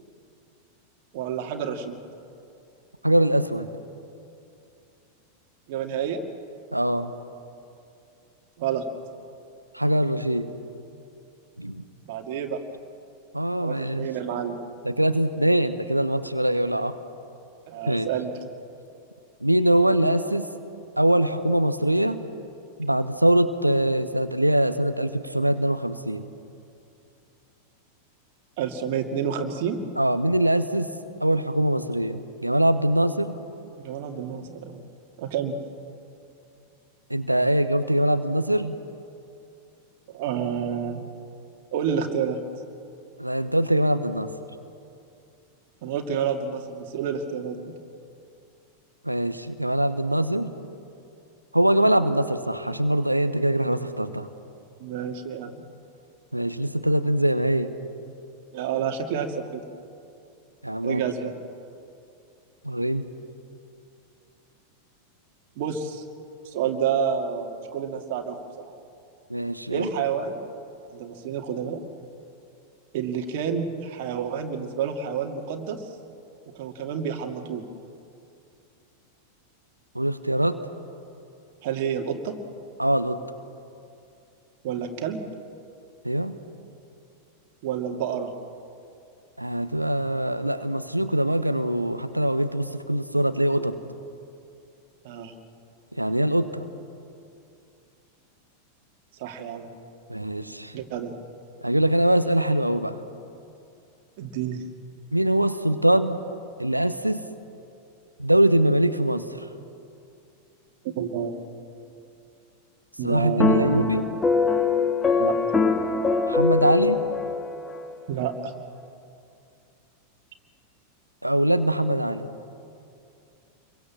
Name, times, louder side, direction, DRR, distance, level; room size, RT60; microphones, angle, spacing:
voice 1, 1.1-2.0 5.7-6.2 8.6-8.8 12.0-12.6 13.6-14.6 17.7-18.3 28.6-29.8 33.8-34.9 35.2-35.6 40.1-41.1 41.7-42.4 45.8-47.7 54.8-55.7 58.5-59.6 60.8-61.3 65.6-66.0 66.4-68.4 69.7-70.4 70.9-71.8 72.9-75.8 76.5-77.7 81.6-82.3 84.6-85.2 87.6-88.3 93.5-93.7 95.0-95.3 99.2-99.7 100.7-101.2 104.2-104.6 110.8-111.4 113.0-113.7 115.2-115.3 118.1-118.5, right 7 dB, 50° right, 3 dB, 2.4 m, -29 dB
voice 2, 3.0-3.7 6.7-7.1 9.7-10.5 11.6-11.8 13.3-14.1 14.8-17.0 17.9-18.1 19.4-20.5 21.0-22.2 22.8-26.2 30.0-30.9 31.2-33.3 37.1-38.8 43.2-44.3 49.0-50.5 51.5-54.3 56.3-57.7 60.6-61.0 62.6-63.1 69.3-69.9 79.9-80.6 82.8-83.2 86.0-86.4 89.4-93.8 96.0-96.6 100.1-100.7 101.6-102.9 105.1-106.2 106.6-107.2 108.2-109.4 113.0-114.1 116.3-117.0 121.2-122.3, right 1 dB, 85° right, 11 dB, 0.9 m, -23 dB
sound 1, 113.4-117.9, left 4 dB, 15° left, 1.8 m, -23 dB
27.5 x 23.0 x 7.3 m, 2.6 s
figure-of-eight pair, 90°, 0 cm